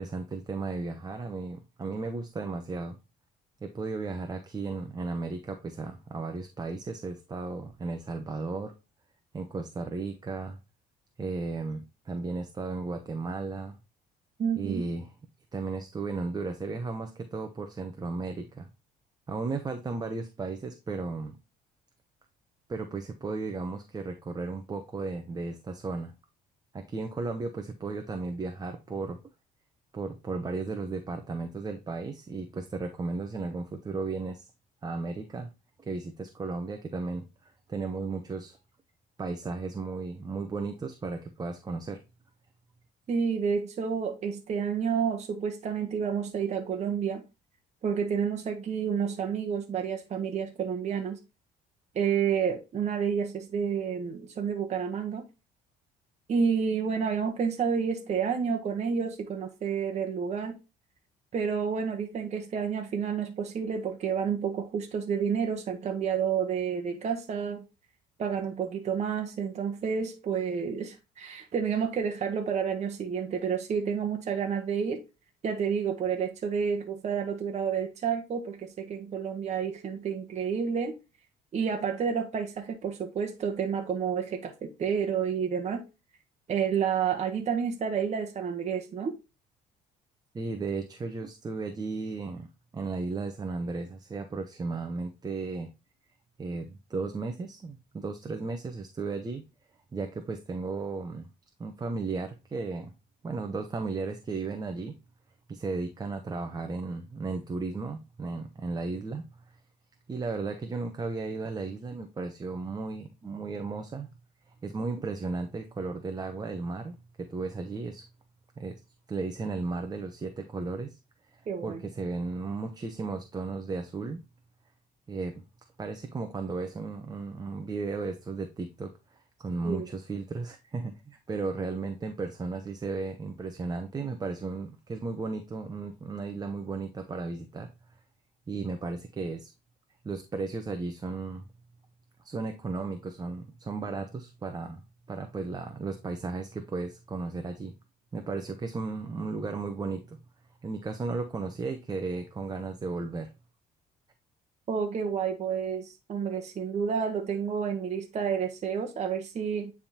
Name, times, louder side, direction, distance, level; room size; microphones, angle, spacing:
voice 1, 0.0-3.0 3.6-8.7 9.3-10.6 11.2-13.8 14.6-15.1 15.5-18.7 19.3-21.4 22.7-26.1 26.7-29.2 29.9-34.5 34.8-35.5 35.8-38.6 39.2-42.0 90.3-92.5 92.7-95.7 96.4-99.4 99.9-101.3 101.6-102.9 103.2-105.0 105.5-109.2 110.1-114.1 114.6-118.1 118.6-118.8 119.1-121.0 121.3-124.2 125.1-125.4 125.8-137.7 138.5-139.5 140.0-141.4 142.2-144.8 145.1-147.7 148.1-150.2 150.6-153.3, right 3 dB, 25° right, 0.8 m, -35 dB
voice 2, 14.4-14.8 43.1-47.2 47.8-51.2 51.9-55.2 56.3-60.6 61.3-67.6 68.2-75.0 75.4-81.0 81.5-85.8 86.5-89.2 121.5-121.8 129.6-129.9 154.7-159.7, right 6 dB, 40° right, 1.0 m, -30 dB
9.5 x 3.6 x 2.8 m
cardioid pair, 110°, 17 cm